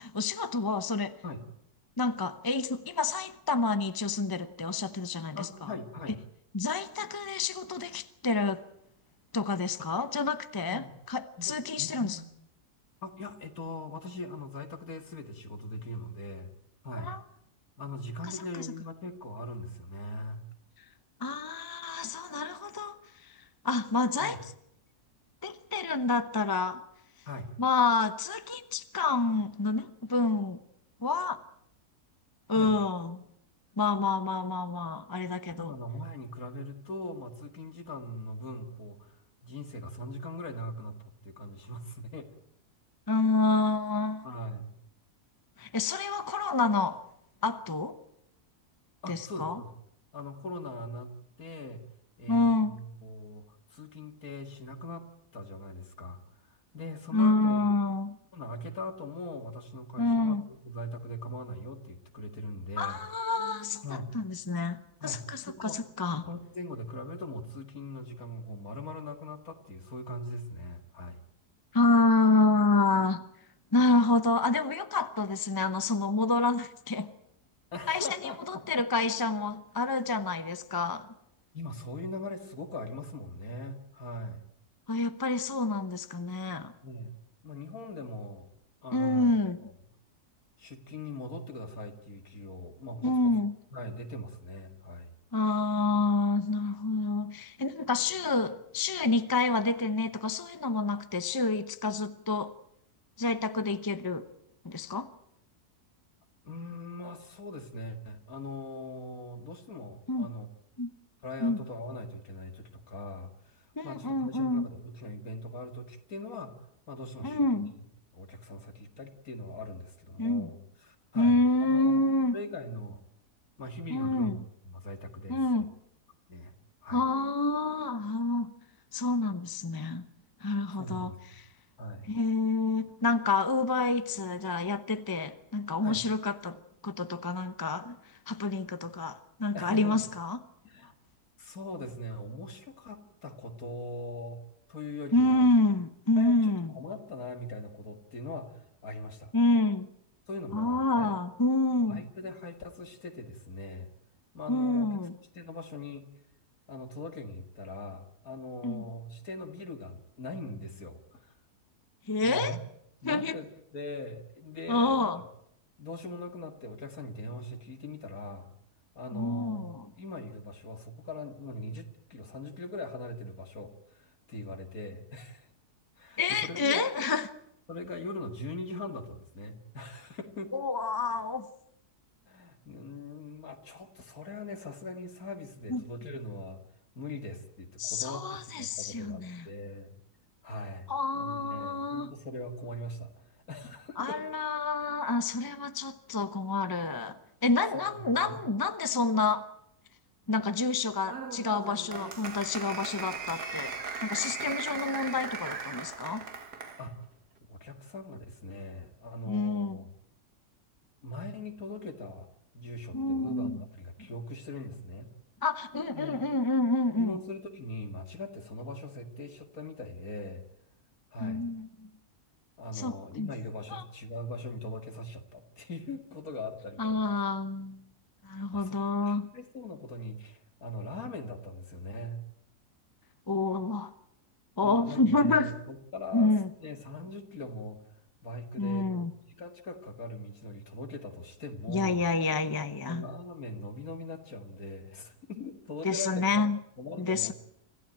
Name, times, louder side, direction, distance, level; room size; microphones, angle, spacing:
voice 1, 0.0-1.2 2.0-5.5 6.5-8.6 9.3-12.2 17.0-17.2 18.3-18.6 21.2-22.9 23.3-23.4 23.6-24.4 25.4-26.8 27.6-30.6 31.0-31.4 32.5-33.2 33.8-35.7 43.1-44.3 45.6-47.0 47.4-48.0 49.1-49.6 52.3-52.7 57.1-58.2 60.0-60.5 62.8-66.2 71.7-73.2 73.7-77.1 77.9-78.2 78.5-81.1 84.9-86.7 88.9-89.7 93.0-93.5 95.3-102.5 103.2-104.3 104.6-105.1 110.1-110.3 110.8-110.9 111.4-111.6 113.8-114.7 117.2-117.7 120.2-120.5 121.1-122.4 123.9-124.4 125.3-125.7 126.9-128.5 128.9-130.0 130.4-131.1 131.4-131.5 132.1-136.6 136.8-138.0 138.3-140.4 145.1-146.8 149.3-149.9 150.5-152.0 154.5-155.2 158.6-158.8 162.1-162.5 163.0-163.4 164.7-165.2 169.1-169.9 176.2-177.3 180.5-181.5 185.7-185.8 187.8-189.5 190.9-192.1 194.0-197.2 197.4-199.5 200.3-203.7 204.0-206.3 209.3-209.8 212.9-213.6 215.4-217.2 221.2-221.9 222.7-223.3 223.7-223.8 226.8-227.8 228.2-229.3 233.3-233.9 234.6-235.5 236.1-236.5 238.6-239.1 241.7-243.1 245.8-246.6 247.0-247.3, left 3 dB, 20° left, 0.7 m, -28 dB
voice 2, 5.4-6.2 10.7-11.0 11.4-12.3 13.0-16.5 16.8-17.1 17.8-20.4 24.2-24.4 27.3-27.5 32.5-32.7 35.5-39.2 39.4-42.3 44.2-44.7 49.0-49.7 50.1-51.1 51.4-51.8 52.2-55.1 55.3-56.2 56.5-57.6 58.3-63.0 63.8-64.1 65.0-65.8 66.2-71.2 77.7-78.6 81.5-84.4 86.8-87.1 87.4-88.5 88.8-89.3 90.6-93.3 93.7-95.1 106.4-110.5 111.2-116.6 116.9-117.6 118.1-123.0 123.6-124.4 124.7-125.4 126.3-126.5 126.8-127.0 130.7-131.4 131.8-132.1 135.8-136.0 139.5-140.0 140.6-140.9 141.4-144.4 144.7-145.5 146.2-149.3 150.3-151.2 151.9-153.9 154.3-155.1 155.3-156.0 156.7-161.3 162.2-162.6 163.0-165.2 165.8-168.5 169.0-175.5 176.0-176.8 177.7-180.5 181.1-181.2 182.3-186.6 187.0-189.9 190.4-194.2 197.8-198.4 206.8-207.0 207.5-209.9 211.0-215.1 215.9-216.2 217.0-220.4 221.1-221.5 222.6-227.0 228.5-232.2 234.6-236.3 236.6-237.8 238.2-242.0 242.8-246.5 246.8-247.3, left 2 dB, 65° left, 2.4 m, -41 dB
Applause, 201.0-206.8, right 5 dB, 85° right, 2.2 m, -38 dB
26.0 x 15.0 x 8.9 m
omnidirectional pair, 1.7 m